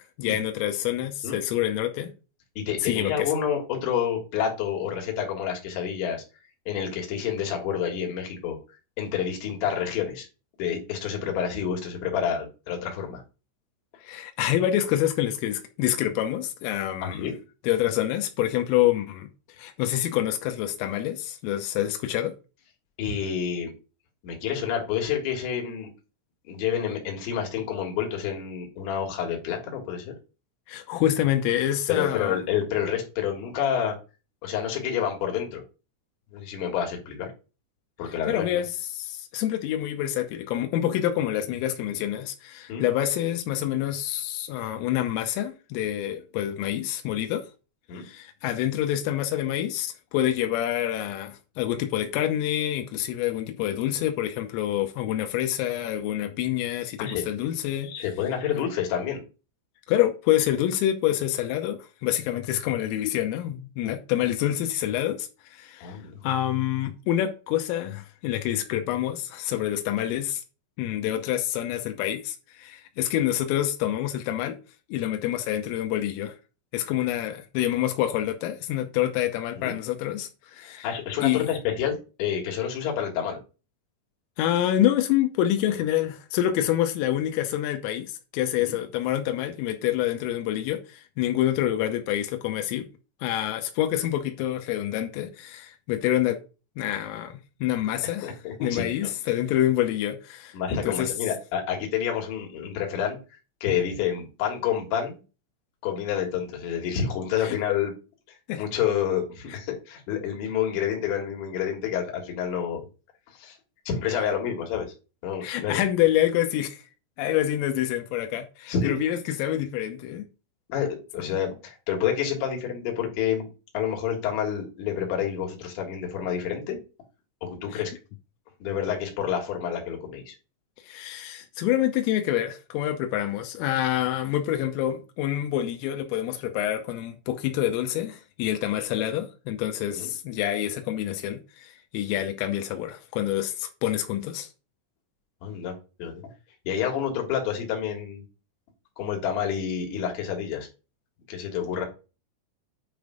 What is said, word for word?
Ya en otras zonas, ¿Mm? el sur, el norte, ¿Y te sí, tenéis porque es alguno otro plato o receta como las quesadillas en el que estéis en desacuerdo allí en México entre distintas regiones? De esto se prepara así o esto se prepara de la otra forma. hay varias cosas con las que dis- discrepamos, ¿Ah, sí? am, de otras zonas. Por ejemplo, mm, no sé si conozcas los tamales, ¿los has escuchado? Y me quiere sonar, ¿puede ser que se mm, lleven en- encima, estén como envueltos en una hoja de plátano, puede ser? Justamente es, Pero, pero ah, el, pero el resto, pero nunca, o sea, no sé qué llevan por dentro. No sé si me puedas explicar, porque la claro, verdad es que mira, no. es, es un platillo muy versátil, como, un poquito como las migas que mencionas. ¿Mm? La base es más o menos ah, una masa de pues, maíz molido. ¿Mm? Adentro de esta masa de maíz puede llevar ah, algún tipo de carne, inclusive algún tipo de dulce, por ejemplo, alguna fresa, alguna piña, si te Ah, se, gusta el dulce. se pueden hacer dulces también. Claro, puede ser dulce, puede ser salado. Básicamente es como la división, ¿no? Na- Tamales dulces y salados. Anda. Am, una cosa en la que discrepamos sobre los tamales mm, de otras zonas del país es que nosotros tomamos el tamal y lo metemos adentro de un bolillo. Es como una, lo llamamos guajolota, es una torta de tamal para ¿Mm? nosotros. Ah, es es una torta Y, especial eh, que solo se usa para el tamal. ah, no, es un bolillo en general, solo que somos la única zona del país que hace ¿Mm? eso, tomar un tamal y meterlo adentro de un bolillo. Ningún otro lugar del país lo come así. Ah, supongo que es un poquito redundante meter una, una, una masa de Sí, ¿no? maíz adentro de un bolillo. Masa con masa. Mira, Entonces, a- aquí teníamos un, un refrán que dice pan con pan, comida de tontos. Es decir, si juntas al final mucho el el mismo ingrediente con el mismo ingrediente, que al, al final no siempre sabe a lo mismo, ¿sabes? No, no es. ándale, algo así. Algo así nos dicen por acá. Pero Sí. vieras que sabe diferente, ¿eh? Ah, o sea, pero puede que sepa diferente porque a lo mejor el tamal le preparáis vosotros también de forma diferente. ¿O tú crees de verdad que es por la forma en la que lo coméis? Seguramente tiene que ver cómo lo preparamos. Ah, muy por ejemplo, un bolillo lo podemos preparar con un poquito de dulce y el tamal salado. ¿Mm? Entonces ya hay esa combinación y ya le cambia el sabor cuando los pones juntos. Anda, fíjate. ¿Y hay algún otro plato así también como el tamal y, y las quesadillas que se te ocurra?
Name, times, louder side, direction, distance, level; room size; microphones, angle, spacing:
voice 1, 0.2-2.1 2.8-3.3 14.0-17.3 17.7-22.3 30.7-32.4 38.1-47.5 48.0-57.9 59.9-66.0 66.2-70.4 70.8-74.6 74.9-76.4 76.7-80.9 81.2-81.5 84.4-92.9 93.2-96.4 96.8-98.3 98.6-100.6 100.9-101.1 107.4-107.6 108.5-108.6 115.4-116.9 117.2-120.3 121.2-121.4 127.7-127.8 130.8-144.5, left 12 dB, 90° left, 3.3 m, -27 dB
voice 2, 2.6-6.2 6.7-8.6 9.0-10.3 10.6-13.2 17.0-17.3 23.0-23.7 24.2-25.9 26.5-30.1 31.9-34.0 34.4-35.6 36.3-37.3 38.0-38.6 42.7-42.9 47.9-48.0 57.0-57.2 57.8-59.2 65.8-66.2 79.6-79.8 80.6-83.4 88.6-88.8 98.2-99.1 100.5-103.2 103.6-105.2 105.8-107.9 108.6-112.8 113.4-113.6 113.9-114.9 115.2-115.8 118.7-119.0 120.7-126.8 127.4-127.9 128.6-130.4 139.9-140.1 145.4-145.7 146.0-146.1 146.7-148.2 149.0-150.7 151.3-151.9, left 8 dB, 70° left, 3.7 m, -28 dB
9.1 x 3.5 x 5.1 m
omnidirectional pair, 5.9 m